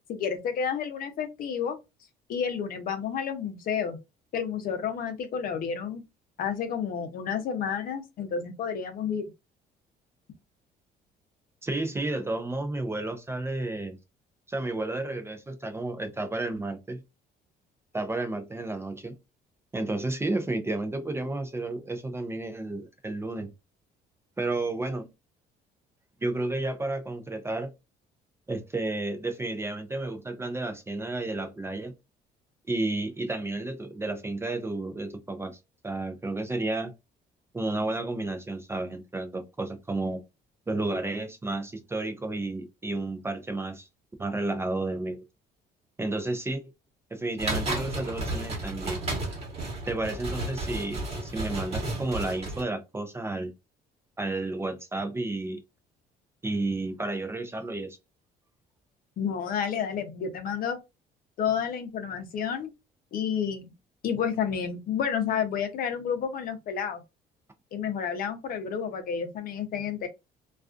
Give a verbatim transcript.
Si quieres, te quedas el lunes festivo y el lunes vamos a los museos, que el Museo Romántico lo abrieron hace como unas semanas, entonces podríamos ir. Sí, sí, de todos modos mi vuelo sale, o sea, mi vuelo de regreso está como, está para el martes, está para el martes en la noche. Entonces sí, definitivamente podríamos hacer al- eso también el, el lunes. Pero bueno, yo creo que ya para concretar, este, definitivamente me gusta el plan de la ciénaga y de la playa y, y también el de, tu- de la finca de, tu, de tus papás. O sea, creo que sería como una buena combinación, ¿sabes? Entre las dos cosas, como los lugares más históricos y, y un parche más, más relajado de mí. Entonces sí, definitivamente creo que esas dos opciones están bien. ¿Te parece entonces si, si me mandas como la info de las cosas al, al WhatsApp y, y para yo revisarlo y eso? No, dale, dale, yo te mando toda la información y, y pues también, bueno, sabes, voy a crear un grupo con los pelados y mejor hablamos por el grupo para que ellos también estén enterados.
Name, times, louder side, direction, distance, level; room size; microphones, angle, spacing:
voice 1, 0.1-1.8 2.3-4.0 4.3-6.0 6.4-9.3 59.2-60.8 61.4-62.7 63.1-63.7 64.0-67.0 67.7-70.1, left 7 dB, 60° left, 0.6 m, -30 dB
voice 2, 11.6-14.0 14.5-17.0 17.9-19.2 19.7-23.5 24.4-25.1 26.2-27.7 28.5-31.9 32.7-35.6 35.8-36.9 37.5-40.2 40.7-43.9 44.2-45.2 46.0-46.7 47.1-49.0 49.9-53.5 54.2-55.6 56.4-58.0, right 2 dB, 15° right, 0.4 m, -31 dB
sound 1, 47.4-52.6, right 2 dB, 40° right, 1.1 m, -33 dB
2.4 x 2.3 x 2.4 m
cardioid pair, 110°, 17 cm